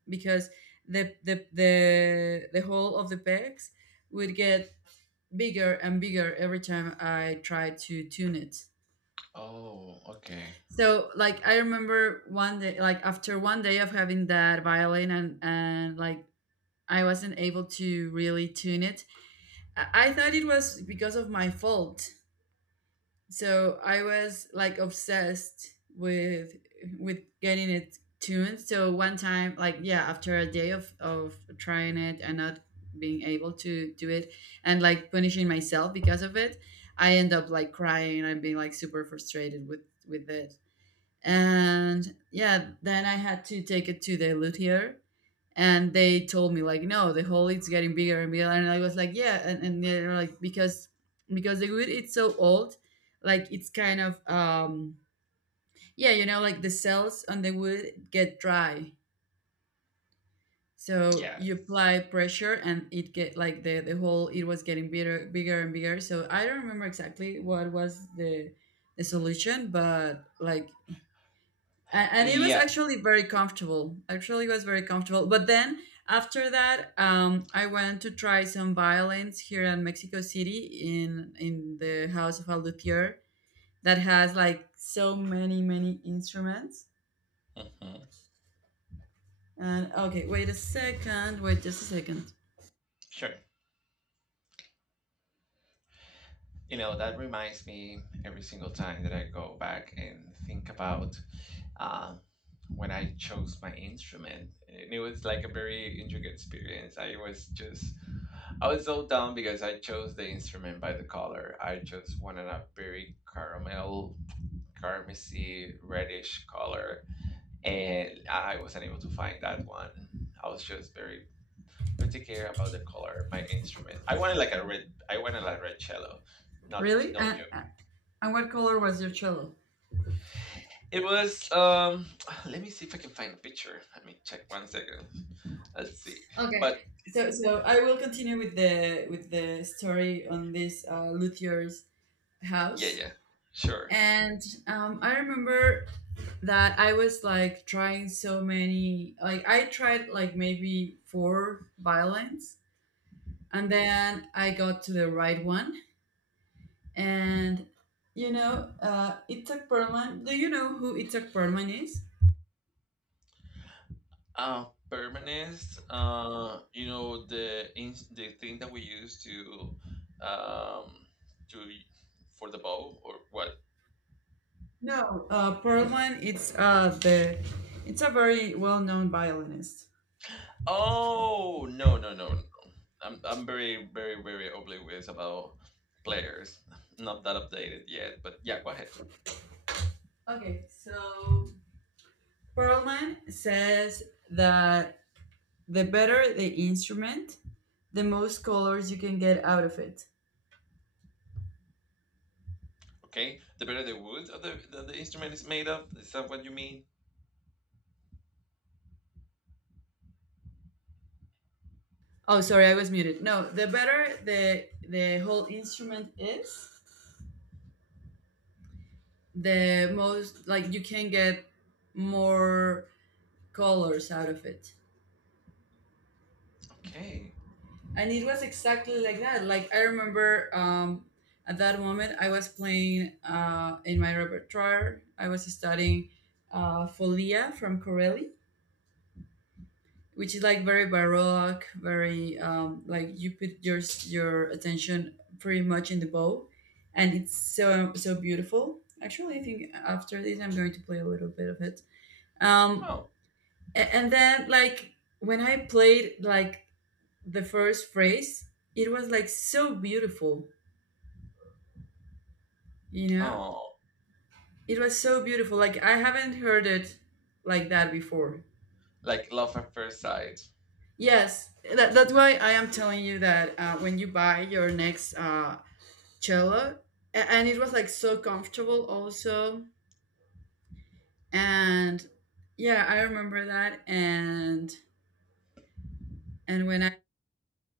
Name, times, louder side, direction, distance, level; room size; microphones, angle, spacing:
voice 1, 0.1-0.5 0.9-3.5 4.1-4.7 5.3-8.6 10.8-16.2 16.9-22.1 23.4-25.7 25.9-26.5 26.8-27.9 28.2-31.3 31.6-32.6 32.9-39.8 40.1-40.5 41.2-44.9 45.6-50.8 51.3-52.7 53.2-55.0 56.0-58.9 60.9-68.5 69.0-71.0 71.9-83.1 83.8-86.7 89.6-92.3 121.8-122.2 122.5-122.8 123.2-123.6 126.8-127.7 128.2-129.5 129.9-130.5 136.4-136.7 137.1-141.8 142.4-142.8 143.9-152.4 153.5-155.8 157.0-157.6 158.2-162.3 174.8-179.7 181.8-181.9 189.3-189.9 190.3-191.5 192.6-195.0 195.7-197.3 197.9-199.9 201.4-201.5 212.3-216.7 219.3-221.4 221.9-222.8 223.5-224.6 227.9-231.0 231.5-236.1 236.5-238.3 240.2-245.1 245.4-246.5 246.9-251.7 252.4-252.9 253.7-254.9 255.2-256.6 257.2-258.3 258.8-260.5 262.9-263.4 264.7-267.0 267.4-268.4 271.0-275.9 276.2-276.8 277.1-279.7 281.3-282.1 282.6-284.8 286.5-286.9, right 4 dB, 85° right, 0.7 m, -27 dB
voice 2, 9.3-10.6 61.1-61.4 71.9-72.6 87.6-88.1 88.9-89.0 93.1-93.4 94.6-94.7 95.9-96.3 96.7-102.2 102.7-121.2 121.7-126.4 126.7-126.8 127.1-127.5 130.1-136.7 142.7-143.1 143.5-143.9 157.3-157.4 163.5-163.8 164.3-164.7 164.9-171.0 171.5-171.8 172.4-173.5 180.2-182.6 183.0-185.5 186.0-188.1 188.4-188.8 203.1-206.8 218.6-218.8 226.8-227.3 227.8-228.0 252.8-253.0 261.8-261.9 263.2-263.7 269.0-270.5 285.8-286.4, equal, 5° right, 1.4 m, -36 dB
10.0 x 5.9 x 2.4 m
head